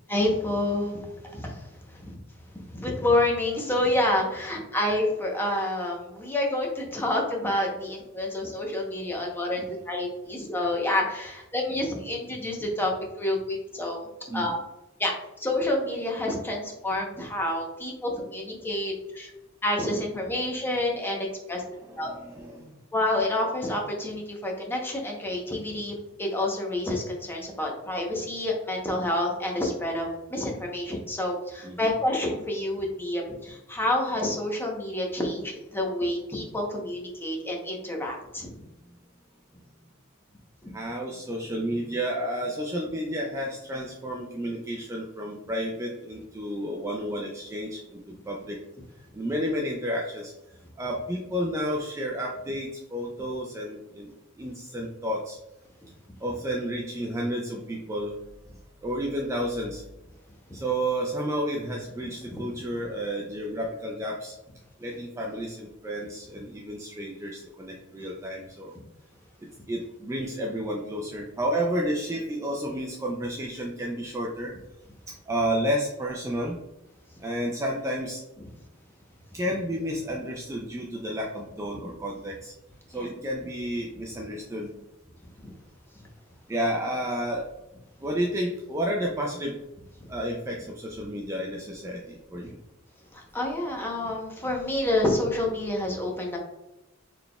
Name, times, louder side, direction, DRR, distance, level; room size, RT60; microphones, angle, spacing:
voice 1, 0.1-1.1 1.3-2.1 2.7-12.9 13.2-14.0 14.3-14.6 15.0-15.1 15.4-19.3 19.6-21.6 22.0-22.1 22.9-38.5 40.6-40.7 62.3-62.4 82.9-83.1 93.1-96.4, left 1 dB, 10° left, -1 dB, 0.7 m, -28 dB
voice 2, 21.9-22.7 31.6-31.9 40.7-48.0 48.3-48.6 49.1-50.3 50.8-54.1 54.4-55.4 56.2-58.1 58.8-59.8 60.5-64.3 64.8-68.7 69.7-74.5 75.3-76.6 77.2-78.2 79.3-82.5 82.9-84.7 86.5-87.5 88.0-89.6 90.1-92.6, equal, 15° right, -1 dB, 0.3 m, -31 dB
4.0 x 3.4 x 2.2 m, 0.97 s
head